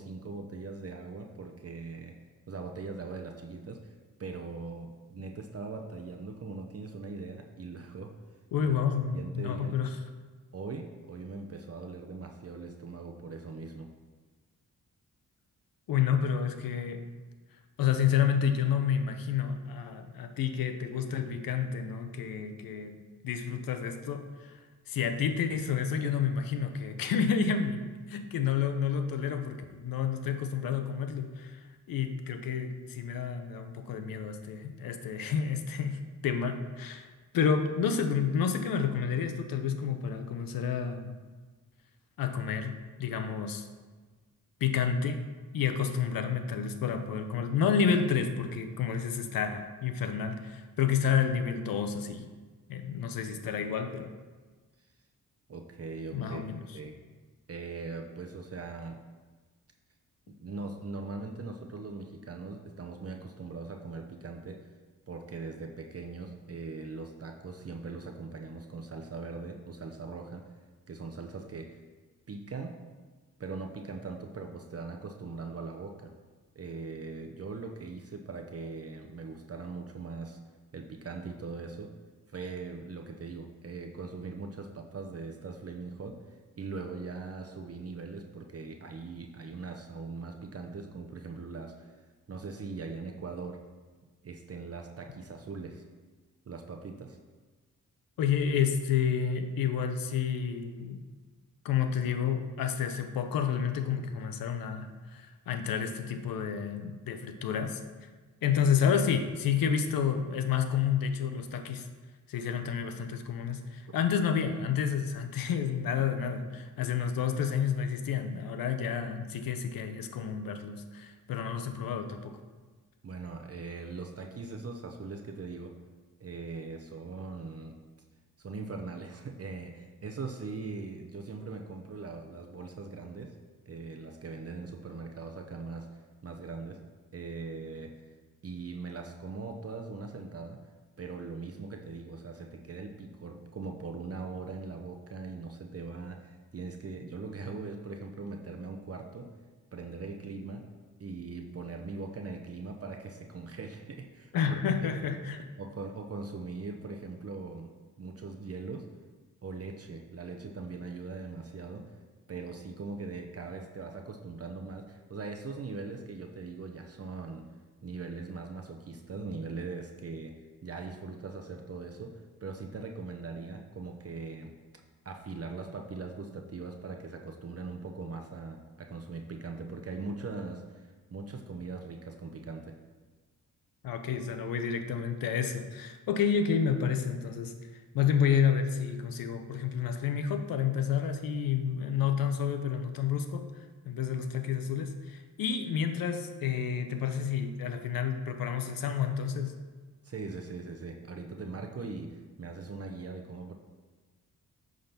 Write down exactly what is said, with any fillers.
cinco botellas de agua porque, o sea, botellas de agua de las chiquitas, pero neta estaba batallando como no tienes una idea y luego Uy, al wow. siguiente No, día, pero hoy, hoy me empezó a doler demasiado el estómago por eso mismo. Uy, no, pero es que, o sea, sinceramente yo no me imagino a, a ti que te gusta el picante, ¿no? Que, que disfrutas de esto. Si a ti te hizo eso, yo no me imagino que, que me haría a mí, que no lo, no lo tolero porque no, no estoy acostumbrado a comerlo. Y creo que sí me da, me da un poco de miedo este, este, este tema. Pero no sé, no sé qué me recomendarías tú, tal vez como para comenzar a, a comer, digamos, picante y acostumbrarme tal vez para poder comer. No al nivel tres porque como dices está infernal, pero quizá al nivel dos así. Eh, no sé si estará igual, pero Ok, ok, más o ok. menos. Eh, pues o sea, nos, normalmente nosotros los mexicanos estamos muy acostumbrados a comer picante porque desde pequeños eh, los tacos siempre los acompañamos con salsa verde o salsa roja, que son salsas que pican, pero no pican tanto, pero pues te van acostumbrando a la boca. Eh, yo lo que hice para que me gustara mucho más el picante y todo eso fue lo que te digo, eh, consumir muchas papas de estas Flaming Hot y luego ya subí niveles porque hay, hay unas aún más picantes, como por ejemplo las, no sé si allá en Ecuador estén las taquis azules, las papitas. Oye, este, igual sí, como te digo, hasta hace poco realmente como que comenzaron a, a entrar este tipo de, de frituras. Entonces ahora sí, sí que he visto, es más común, de hecho los taquis se hicieron también bastantes comunes. Antes no había, antes, antes nada de nada, hace unos dos, tres años no existían, ahora ya sí que sí que hay, es común verlos, pero no los he probado tampoco. Bueno, eh, los taquis esos azules que te digo eh, son, son infernales. Eh, eso sí, yo siempre me compro la- las bolsas grandes, eh, las que venden en supermercados acá más, más grandes, eh, y me las como todas de una sentada, pero lo mismo que te digo, o sea, se te queda el picor como por una hora en la boca y no se te va. Tienes que, yo lo que hago es, por ejemplo, meterme a un cuarto, prender el clima y poner mi boca en el clima para que se congele, porque, o, co- o consumir, por ejemplo, muchos hielos o leche. La leche también ayuda demasiado, pero sí como que de cada vez te vas acostumbrando más. O sea, esos niveles que yo te digo ya son niveles más masoquistas, niveles que ya disfrutas hacer todo eso, pero sí te recomendaría como que afilar las papilas gustativas para que se acostumbren un poco más a, a consumir picante, porque hay muchas, muchas comidas ricas con picante. Ah, ok, o sea, no voy directamente a eso. Ok, ok, me parece. Entonces, más bien voy a ir a ver si consigo, por ejemplo, unas Flaming Hot para empezar así, eh, no tan suave, pero no tan brusco, en vez de los taquis azules. Y mientras, eh, ¿te parece si a la final preparamos el sango entonces? Sí, sí, sí, sí, sí. Ahorita te marco y me haces una guía de cómo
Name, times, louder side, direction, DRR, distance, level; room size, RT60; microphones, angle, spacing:
voice 1, 0.0-2.2 2.5-3.9 4.2-8.1 8.6-8.8 9.1-9.8 10.5-13.9 53.5-53.7 55.5-56.4 56.7-57.0 57.5-59.0 60.3-64.7 65.1-70.5 70.9-71.8 72.3-72.8 73.4-76.1 76.5-80.4 80.7-81.9 82.3-91.9 92.3-93.6 94.2-95.8 96.5-97.2 123.0-125.7 126.2-127.7 128.4-133.4 133.7-135.9 136.2-136.8 137.1-138.0 138.4-140.6 141.0-149.3 149.7-150.6 151.0-154.6 155.0-155.1 155.6-157.7 158.0-158.9 159.4-161.9 162.3-167.5 167.8-170.3 170.6-174.5 175.0-182.8 200.0-203.5, right 4 dB, 45° right, 3 dB, 0.9 m, -41 dB
voice 2, 8.5-9.9 15.9-17.0 17.8-23.0 23.2-24.6 24.9-31.6 31.9-37.1 37.3-41.1 42.2-42.7 43.0-43.6 44.6-45.2 45.5-52.3 52.7-54.1 56.1-56.6 98.2-101.0 101.6-107.8 108.4-111.9 112.3-122.3 154.3-155.5 183.8-193.5 193.9-199.5, left 7 dB, 85° left, 7 dB, 0.8 m, -30 dB
8.6 x 3.8 x 5.8 m, 1.4 s
cardioid pair, 55°, 34 cm